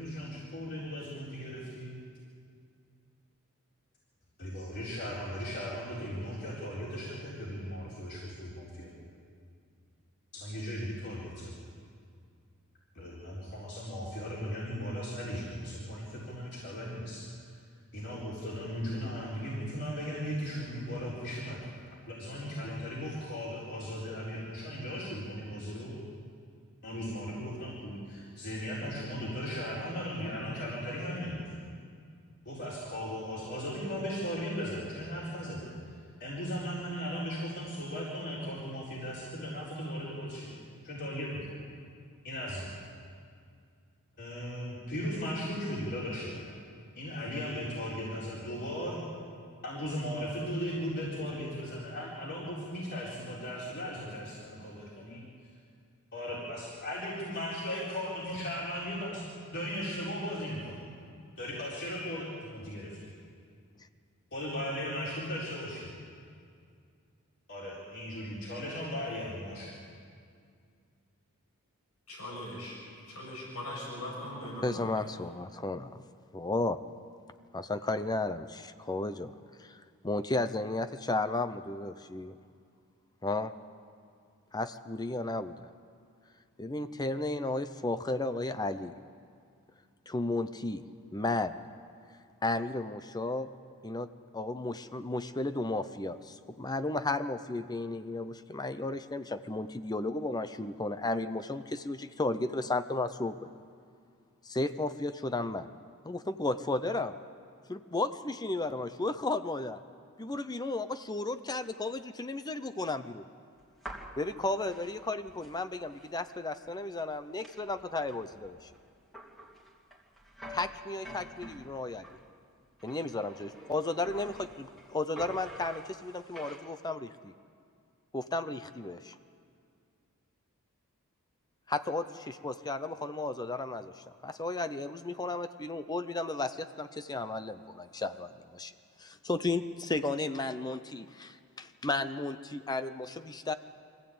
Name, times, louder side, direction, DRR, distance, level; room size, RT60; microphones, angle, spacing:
voice 1, 0.0-2.0 4.4-8.9 10.3-11.5 12.9-17.5 17.9-21.6 21.9-26.0 26.8-31.4 32.5-35.7 36.2-40.5 40.8-41.6 42.2-42.7 44.2-46.4 46.9-49.0 49.6-55.2 56.1-59.2 59.5-60.9 61.4-63.1 64.3-65.9 67.5-69.8, equal, 50° left, -7 dB, 4.2 m, -37 dB
voice 2, 72.1-72.7 73.1-74.9, left 1 dB, 80° left, -3 dB, 6.5 m, -40 dB
voice 3, 74.5-76.0 76.3-76.8 77.5-79.3 79.6-82.3 83.2-83.5 84.5-85.7 86.6-88.9 90.1-90.8 91.1-91.6 92.4-93.5 93.8-94.1 94.3-103.5 104.4-105.7 106.0-107.1 107.7-109.8 110.2-113.2 114.2-118.7 120.5-122.1 122.8-127.3 128.1-129.2 131.7-138.7 139.0-143.5, left 2 dB, 20° left, 11 dB, 0.6 m, -34 dB
sound 1, 113.6-116.2 116.7-116.8 117.0-122.2 122.8-124.9 125.2-126.6, equal, ahead, 2.7 m, -48 dB
24.0 x 15.0 x 8.7 m, 2.3 s
head